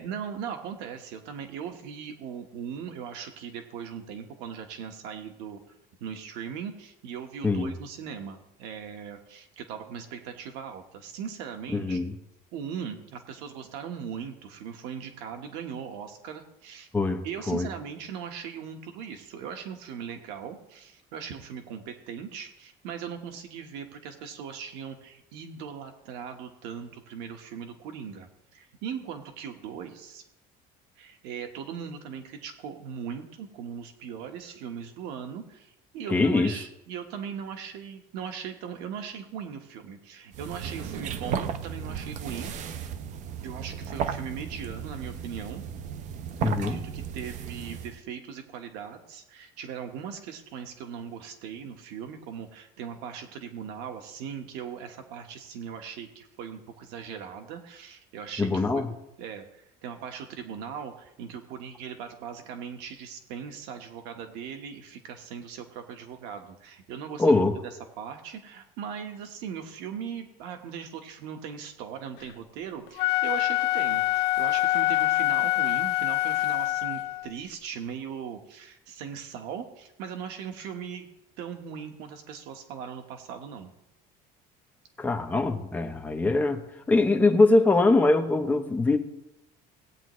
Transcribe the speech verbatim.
Não, não, acontece. Eu também. Eu vi o um, eu acho que depois de um tempo, quando já tinha saído no streaming, e eu vi o dois Sim. no cinema. É, que eu tava com uma expectativa alta. Sinceramente, Uhum. o um, as pessoas gostaram muito. O filme foi indicado e ganhou Oscar. Foi, Eu, foi. sinceramente, não achei o um tudo isso. Eu achei um filme legal, eu achei um filme competente, mas eu não consegui ver porque as pessoas tinham idolatrado tanto o primeiro filme do Coringa. Enquanto que o dois, é, todo mundo também criticou muito como um dos piores filmes do ano. E eu Que não isso? ach... e eu também não achei, não achei tão, eu não achei ruim o filme. Eu não achei o filme bom, também não achei ruim. Eu acho que foi um filme mediano, na minha opinião. Uhum. Acredito que teve defeitos e qualidades. Tiveram algumas questões que eu não gostei no filme, como tem uma parte do tribunal, assim, que eu, essa parte sim eu achei que foi um pouco exagerada. Eu achei que foi, Tribunal? é, tem uma parte do tribunal em que o Coringa ele bas- basicamente dispensa a advogada dele e fica sendo seu próprio advogado. Eu não Ô, gostei muito louco. dessa parte, mas assim, o filme, ah, muita gente falou que o filme não tem história, não tem roteiro. Eu achei que tem. Eu acho que o filme teve um final ruim. O final foi um final assim triste, meio sem sal, mas eu não achei um filme tão ruim quanto as pessoas falaram no passado, não. Caramba, é, aí é. E, e- e você falando, aí eu, eu- eu vi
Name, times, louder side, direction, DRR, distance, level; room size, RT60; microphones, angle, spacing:
voice 1, 0.0-5.7 6.0-12.0 12.5-16.9 17.2-30.2 31.0-42.9 43.4-45.6 46.4-81.1 81.4-83.7, right 7 dB, 85° right, 5 dB, 1.4 m, -39 dB
voice 2, 11.7-12.1 16.9-17.2 17.5-17.7 36.1-36.5 46.4-46.8 58.4-58.9 67.2-67.5 85.0-86.6 86.9-89.0, left 3 dB, 10° left, 4 dB, 0.9 m, -22 dB
sound 1, 40.3-48.0, right 7 dB, 45° right, 0.6 m, -35 dB
Wind instrument woodwind instrument, 72.9-77.3, left 17 dB, 80° left, 0.4 m, -25 dB
18.0 x 9.0 x 3.2 m, 0.85 s
cardioid pair, 165°, 17 cm